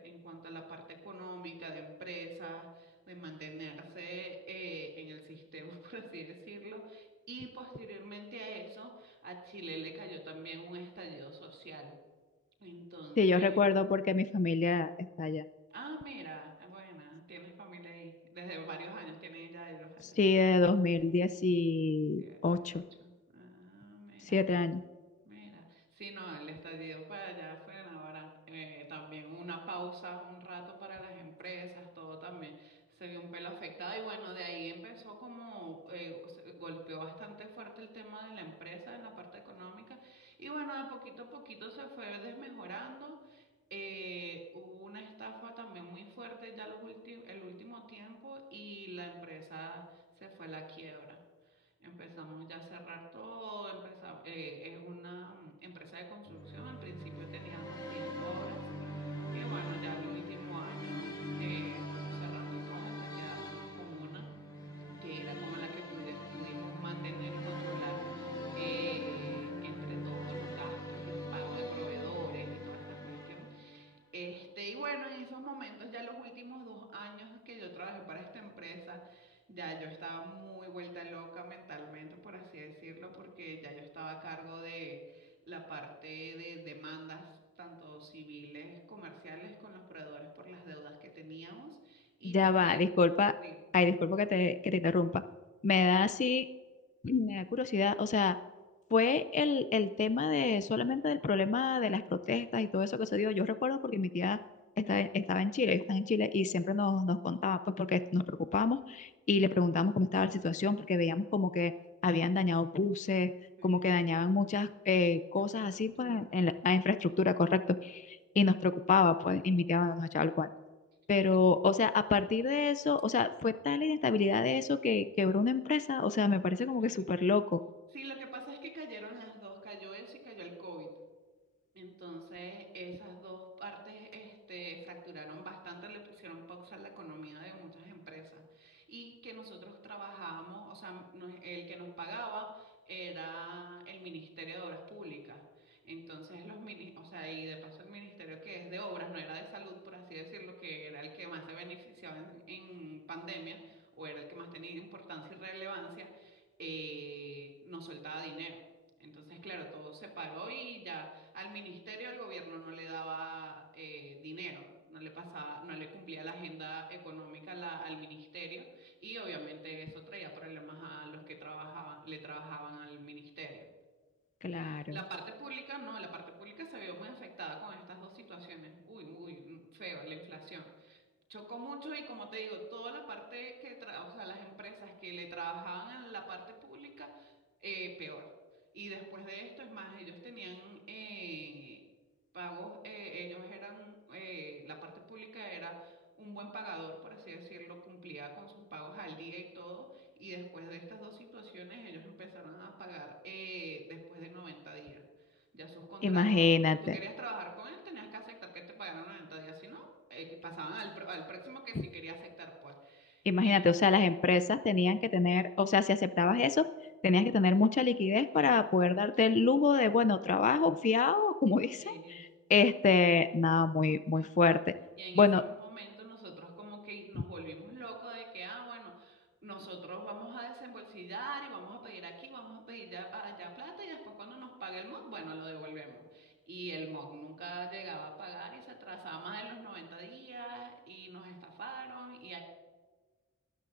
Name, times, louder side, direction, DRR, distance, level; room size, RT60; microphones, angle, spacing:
voice 1, 0.0-11.9 12.6-13.6 15.7-20.2 22.2-24.4 25.2-51.2 51.6-64.2 65.0-87.3 87.6-92.9 93.4-93.6 113.6-114.5 115.4-116.3 126.4-127.1 127.9-130.9 131.7-158.6 159.0-173.7 174.5-181.0 181.3-187.3 187.6-188.3 188.7-191.8 192.3-205.0 205.3-213.6 218.3-218.9 221.5-222.3 224.2-224.3 225.0-242.4, right 2 dB, 50° right, 1 dB, 2.6 m, -45 dB
voice 2, 13.2-15.4 20.2-22.8 24.3-24.8 92.2-93.4 93.7-95.2 95.6-96.5 97.0-98.4 98.9-104.4 104.8-111.7 112.0-113.3 113.6-120.5 121.1-127.6 174.4-175.0 206.0-207.0 213.3-216.7 217.0-224.6 225.2-225.4, left 4 dB, 35° left, 14 dB, 0.4 m, -28 dB
sound 1, 56.3-74.0, equal, 20° left, 2.1 m, -42 dB
23.5 x 12.5 x 2.5 m, 1.3 s
head